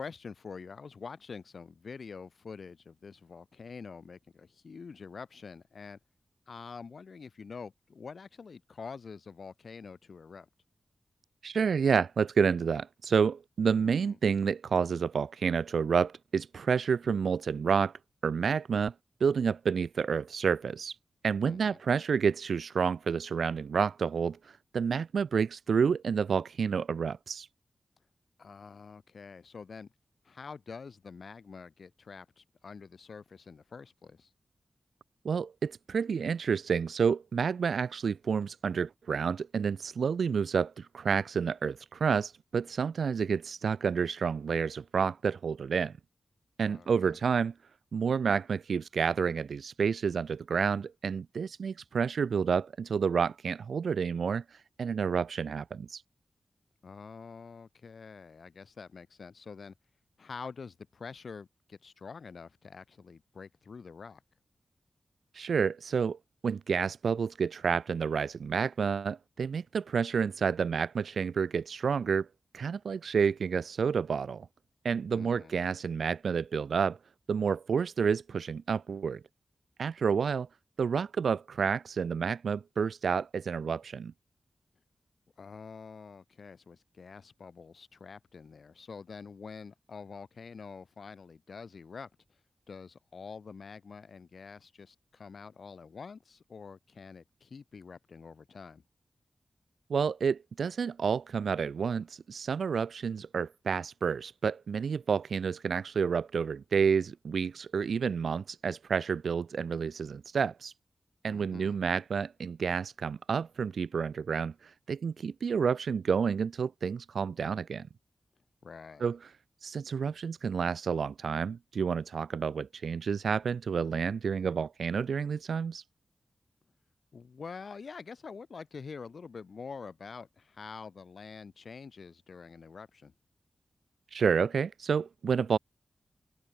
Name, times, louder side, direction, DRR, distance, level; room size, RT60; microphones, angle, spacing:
voice 1, 0.0-6.0 6.5-10.5 13.8-14.2 21.4-21.8 28.4-29.9 30.2-34.3 46.6-47.2 56.8-59.7 60.2-64.2 75.1-75.6 85.4-92.1 92.7-98.8 111.2-111.8 118.6-119.2 127.1-133.1, left 5 dB, 70° left, 5.9 m, -46 dB
voice 2, 11.4-17.9 18.2-18.9 19.2-21.0 21.2-27.5 35.2-45.9 46.6-47.5 47.9-56.0 65.3-66.2 66.4-72.3 72.5-74.5 74.8-77.0 77.3-79.2 79.8-80.5 80.8-84.1 99.9-110.7 111.2-117.9 119.0-119.2 119.6-125.8 134.1-135.6, right 6 dB, 85° right, 2.7 m, -29 dB
open air
wide cardioid pair, 90°, 0 cm